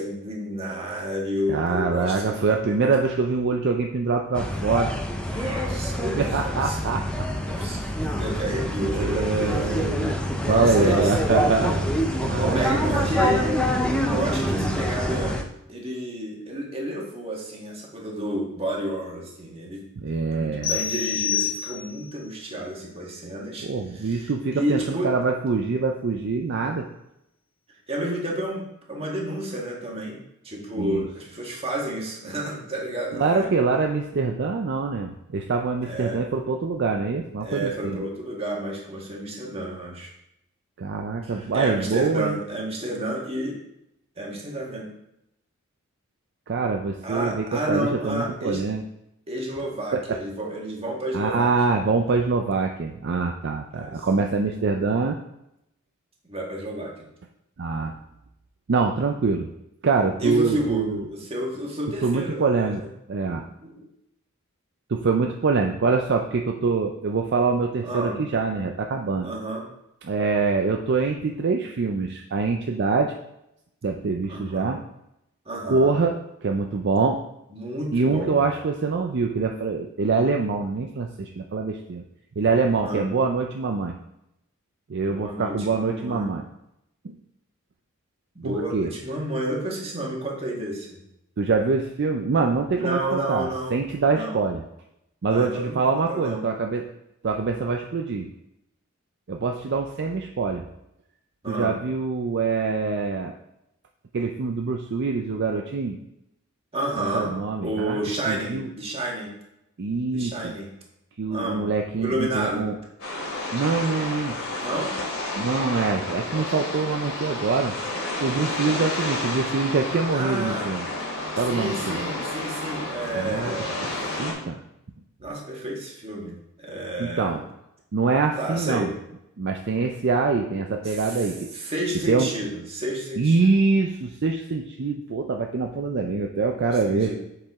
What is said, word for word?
Sanguinário. Caraca, foi a primeira vez que eu vi um olho de alguém pendurado pra fora. Fala aí. Ele, ele, ele levou, assim, essa coisa do body horror, assim, ele é bem dirigido, assim, fica muito angustiado, assim, com as cenas. Pô, isso fica e, pensando tipo, que o cara vai fugir, vai fugir, nada. E ao mesmo tempo é, um, é uma denúncia, né, também. Tipo, as pessoas fazem isso, tá ligado? Lá era o quê? Lá era Amsterdã? Não, né? Eles estavam em Amsterdã é. e foram pra outro lugar, não é isso? Não foi é, foram pra outro lugar, mas começou em Amsterdã, eu acho. Caraca, vai, é Amsterdã, boa. É Amsterdã e... É Amsterdã mesmo. Cara, você ah, vê que ah, essa lista tá muito polêmica. Eslováquia, eles vão, eles vão pra Eslováquia. Ah, vão pra Eslováquia. Ah, tá, tá. Começa em Amsterdã. Vai pra Eslováquia. Ah. Não, tranquilo. Cara, tu... E você, o seu, o seu tu foi muito polêmico. É. Tu foi muito polêmico. Olha só, porque que eu tô... Eu vou falar o meu terceiro ah. aqui já, né? Tá acabando. Aham. É, eu tô entre três filmes. A Entidade, deve ter visto já. Aham. Corra, que é muito bom. Muito e um bom. Que eu acho que você não viu, que ele é, ele é alemão, nem francês, que ele é falar besteira. Ele é alemão, ah. que é Boa Noite, Mamãe. Eu vou Boa ficar noite, com Boa Noite, Mamãe. Boa Noite, Mamãe. Eu não conheço esse nome, conta aí desse. Tu já viu esse filme? Mano, não tem como não, contar, não, não. sem te dar spoiler. Mas eu vou te falar uma coisa, tua cabeça, tua cabeça vai explodir. Eu posso te dar um semi-spoiler. Tu ah. já viu é, aquele filme do Bruce Willis, O Garotinho? Aham. Uh-huh. O Shining. The Shining. Isso. The Shining. Que o ah. molequinho... Iluminado. Como... Não, não, não. Não, é. É que não faltou o nome aqui agora. O Bruce Willis é o seguinte, o Bruce Willis já tinha morrido no filme. Fala o nome do filme. Sim, sim, sim. É... Eita. Nossa, perfeito esse filme. É... Então, não é assim tá, não. Mas tem esse A aí, tem essa pegada aí. Sexto sentido. Um... Sexto sentido. Isso, sexto sentido. Pô, tava aqui na ponta da língua, até o cara ver.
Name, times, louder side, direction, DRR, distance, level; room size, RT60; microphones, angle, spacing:
voice 1, 0.0-2.3 5.3-6.8 7.5-9.8 10.4-11.3 12.3-13.5 14.1-15.4 15.7-19.8 20.3-23.7 23.9-25.1 27.9-30.2 30.4-33.5 35.8-36.2 37.4-40.1 41.2-43.6 44.2-44.9 47.0-48.6 49.3-51.5 53.7-54.1 56.3-57.1 60.2-62.9 63.6-63.9 67.8-68.2 69.2-69.7 74.3-74.8 75.4-75.9 77.5-78.4 82.8-83.0 85.1-86.4 88.3-91.0 92.7-93.8 94.1-94.4 95.3-96.5 101.4-101.7 106.7-107.3 107.6-109.3 110.1-110.7 111.3-111.7 112.0-112.6 114.6-114.9 120.1-120.7 121.5-123.9 125.2-127.4 128.4-128.9 130.8-133.4 136.8-137.2, right 1 dB, 25° right, -2 dB, 1.5 m, -30 dB
voice 2, 1.5-4.9 6.2-7.3 8.9-10.1 10.5-11.9 12.2-13.4 20.0-20.8 23.6-26.9 30.8-31.1 33.1-38.0 40.8-42.4 46.5-48.8 49.9-50.2 51.1-55.2 57.6-57.9 58.7-59.5 59.8-61.0 62.0-62.8 63.1-63.4 64.9-69.3 70.0-73.1 73.8-74.8 75.6-77.2 77.9-82.0 82.4-84.0 84.9-86.4 88.4-88.9 91.4-94.6 95.2-96.8 97.2-98.3 99.3-100.6 101.5-103.3 104.1-106.0 107.0-108.0 108.3-108.7 109.8-110.5 111.2-112.8 113.5-114.4 115.4-117.7 118.2-120.9 121.4-122.0 123.2-123.5 124.2-124.6 127.0-127.4 127.9-128.9 129.4-131.5 132.1-132.3 133.2-137.1, right 4 dB, 50° right, 3 dB, 0.4 m, -24 dB
sound 1, 4.3-15.4, equal, 5° left, 0.5 m, -26 dB
sound 2, 20.6-22.1, left 8 dB, 45° left, 1.3 m, -27 dB
sound 3, 113.0-124.3, left 2 dB, 70° left, 2.6 m, -31 dB
7.3 x 4.9 x 3.6 m, 0.84 s
head